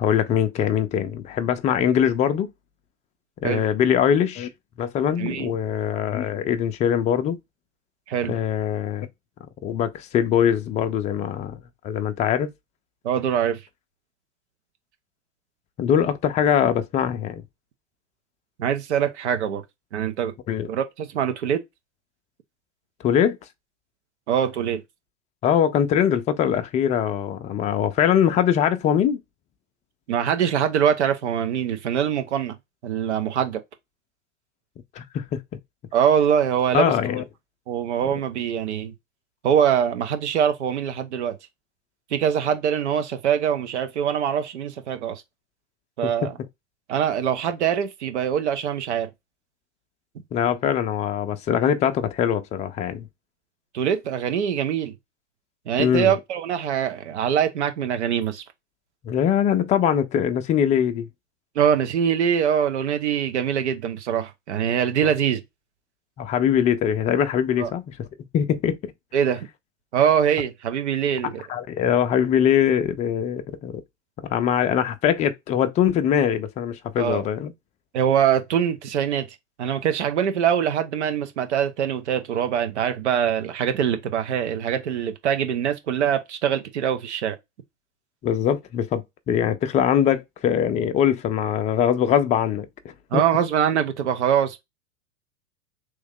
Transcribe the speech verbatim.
هقول لك مين كان مين تاني بحب اسمع انجلش برضو. حلو. آه بيلي ايليش مثلا، جميل. وايدن شيرين برضو. حلو. آه وباك ستيت بويز برضو، زي ما زي ما انت عارف. اه دول عارف. دول اكتر حاجة بسمعها يعني. عايز اسالك حاجه برضه، يعني انت جربت تسمع لتوليت؟ توليت. اه توليت. اه هو كان ترند الفترة الأخيرة. ما- هو فعلا محدش عارف هو مين. ما حدش لحد دلوقتي عارف هو مين الفنان المقنع المحجب. اه والله هو لابس اه يعني. طاقية، وهو ما بي يعني هو ما حدش يعرف هو مين لحد دلوقتي. في كذا حد قال ان هو سفاجة ومش عارف ايه، وانا ما اعرفش مين سفاجة اصلا. فانا لو حد عارف يبقى يقول لي عشان مش عارف. لا هو فعلا، هو بس الأغاني بتاعته كانت حلوة بصراحة يعني. توليت اغانيه جميل. يعني انت ايه امم اكتر اغنية ح- علقت معاك من اغانيه مثلا؟ لا لا طبعا الت- ناسيني ليه دي. اه نسيني ليه، اه الاغنية دي جميلة جدا بصراحة، يعني هي دي اه لذيذة. أو حبيبي ليه، تقريبا تقريبا حبيبي ليه، اه صح مش ناسيني. ايه ده؟ اه هي حبيبي ليه ال- هو حبيبي ليه. آه، مع- انا فاكر هو التون في دماغي، بس انا مش حافظها اه ده. هو تون تسعيناتي، انا ما كانتش عجباني في الاول لحد ما ما سمعتها تاني وتالت ورابع. انت عارف بقى الحاجات اللي بتبقى حي... الحاجات اللي بتعجب الناس كلها بتشتغل كتير قوي في الشارع. بالظبط بالظبط، يعني تخلق عندك يعني ألفة مع غصب غصب عنك. اه غصب عنك بتبقى خلاص.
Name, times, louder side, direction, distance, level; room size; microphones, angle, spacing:
voice 1, 0.0-2.5 3.4-4.5 4.8-7.4 8.2-9.1 9.6-11.6 11.8-12.5 15.8-17.4 20.5-20.7 23.0-23.4 25.4-29.2 34.9-35.4 36.7-37.2 46.0-46.1 50.3-53.1 55.8-56.1 59.0-61.1 65.0-65.1 66.2-68.1 68.3-68.9 71.5-73.8 74.2-77.5 88.2-92.7 93.1-93.2, left 9 dB, 20° left, 0.4 m, -22 dB
voice 2, 5.2-5.6 8.1-8.3 13.0-13.6 18.6-19.6 19.9-20.3 20.7-21.6 24.3-24.8 30.1-32.6 32.8-33.6 35.9-36.9 37.7-38.9 39.4-41.4 42.1-45.2 46.0-46.3 46.9-49.1 53.7-54.9 55.7-58.4 61.5-65.4 67.6-67.7 69.1-69.5 69.9-71.4 77.0-77.2 77.9-79.3 79.6-87.4 93.1-94.6, right 8 dB, 65° right, 0.8 m, -23 dB
3.1 x 2.6 x 3.5 m
figure-of-eight pair, 95°, 37 cm